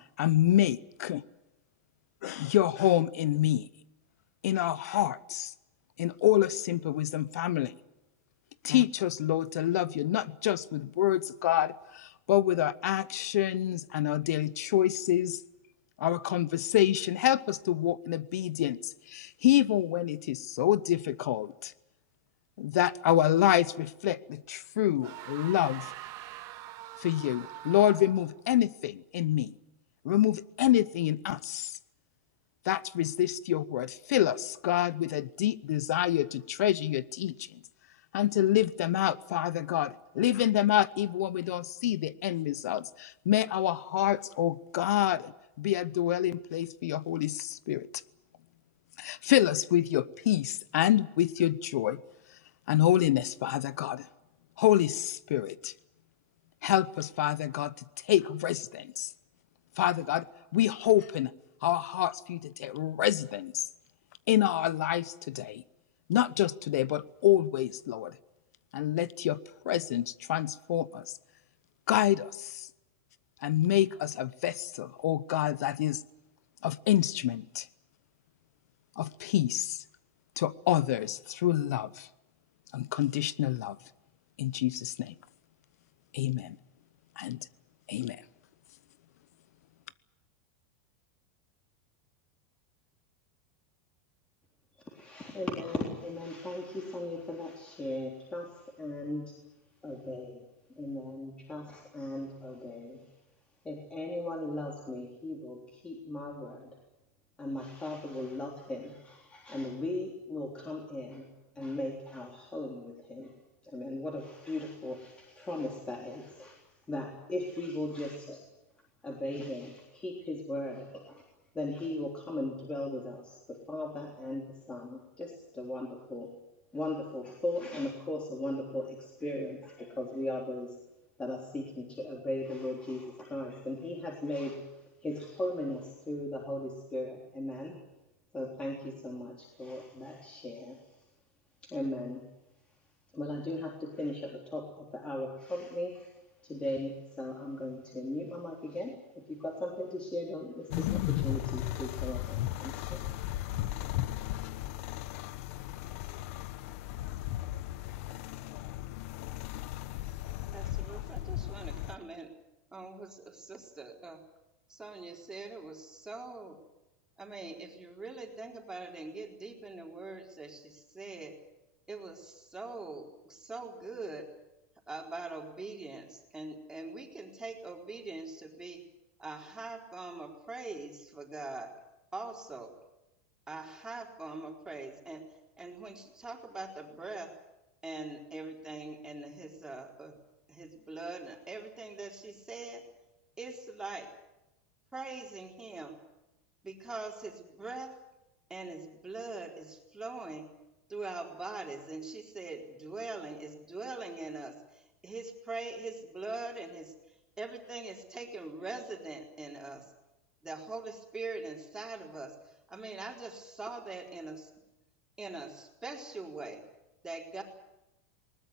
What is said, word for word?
and make your home in me, in our hearts, in all of Simple Wisdom family. Teach us, Lord, to love you, not just with words, God, but with our actions and our daily choices, our conversation. Help us to walk in obedience, even when it is so difficult, that our lives reflect the true love for you. Lord, remove anything in me, remove anything in us that resists your word. Fill us, God, with a deep desire to treasure your teachings and to live them out, Father God, living them out even when we don't see the end results. May our hearts, oh God, be a dwelling place for your Holy Spirit. Fill us with your peace and with your joy and holiness, Father God. Holy Spirit, help us, Father God, to take residence. Father God, we open our hearts for you to take residence in our lives today. Not just today, but always, Lord. And let your presence transform us, guide us, and make us a vessel, oh God, that is of instrument of peace to others through love, unconditional love. In Jesus' name, amen and amen. Amen, amen. Thank you, Sonia, for that share. Trust and obey. Amen. Trust and obey. If anyone loves me, he will keep my word, and my Father will love him, and we will come in and make our home with him. Amen. What a beautiful promise that is, that if we will just obey him, keep his word, then he will come and dwell with us, the Father and the Son. Just a wonderful, wonderful thought, and of course a wonderful experience, because we are those that are seeking to obey the Lord Jesus Christ. And he has made his home in us through the Holy Spirit. Amen. So thank you so much for that share. Amen. Well, I do have to finish at the top of the hour promptly today, so I'm going to mute my mic again. If you've got something to share, don't miss this opportunity to go ahead. Pastor Ruth, I just want to comment on what Sister uh, Sonia said. It was so, I mean, if you really think about it and get deep in the words that she said, it was so, so good about obedience, and and we can take obedience to be a high form of praise for God also, a high form of praise. And and when you talk about the breath and everything, and his uh, his blood and everything that she said, it's like praising him because his breath and his blood is flowing through our bodies. And she said dwelling is dwelling in us. His pray, his blood and his everything is taking resident in us. The Holy Spirit inside of us. I mean, I just saw that in a in a special way. That God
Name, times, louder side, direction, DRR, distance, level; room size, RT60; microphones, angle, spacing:
voice 1, 0.2-1.2 2.2-3.7 4.4-5.5 6.0-7.7 8.6-15.4 16.0-21.7 22.6-25.9 27.0-29.5 30.0-31.8 32.7-37.3 38.1-45.3 45.6-47.9 49.0-52.0 52.7-54.1 54.6-55.7 56.6-57.7 58.0-59.1 59.8-60.2 60.5-61.3 61.6-63.6 64.3-65.6 66.1-68.2 68.7-69.4 69.6-71.0 71.9-72.7 73.4-76.0 76.6-77.6 79.0-79.8 80.4-82.1 82.7-83.8 84.4-85.1 86.1-86.6 87.2-87.4 87.9-88.2, left 13 dB, 85° left, 19 dB, 0.8 m, -27 dB
sound 1, 25.0-28.4, right 14 dB, 45° right, 1.7 m, -44 dB
voice 2, 94.8-99.3 99.8-100.4 100.7-103.0 103.6-106.7 107.4-111.3 111.6-113.3 113.6-116.6 116.9-118.4 119.0-121.2 121.5-126.3 126.7-130.8 131.2-134.6 135.0-137.8 138.3-140.8 141.6-142.2 143.1-146.1 146.4-153.2, left 1 dB, 15° left, -1 dB, 3.7 m, -38 dB
sound 2, 150.7-162.0, left 15 dB, 60° left, 0.9 m, -36 dB
voice 3, 160.5-162.3 162.7-164.2 164.7-166.6 167.2-171.4 171.9-174.3 174.9-178.8 179.2-181.7 182.1-182.7 183.5-185.2 185.6-187.3 187.8-190.2 190.5-192.9 193.4-194.1 194.9-196.0 196.6-197.9 198.5-200.5 200.9-206.9 207.4-209.9 210.4-214.5 215.2-216.6 217.0-217.4, right 3 dB, 10° right, 0 dB, 4.2 m, -43 dB
20.5 x 19.5 x 9.7 m, 0.93 s
supercardioid pair, 150°, 8 cm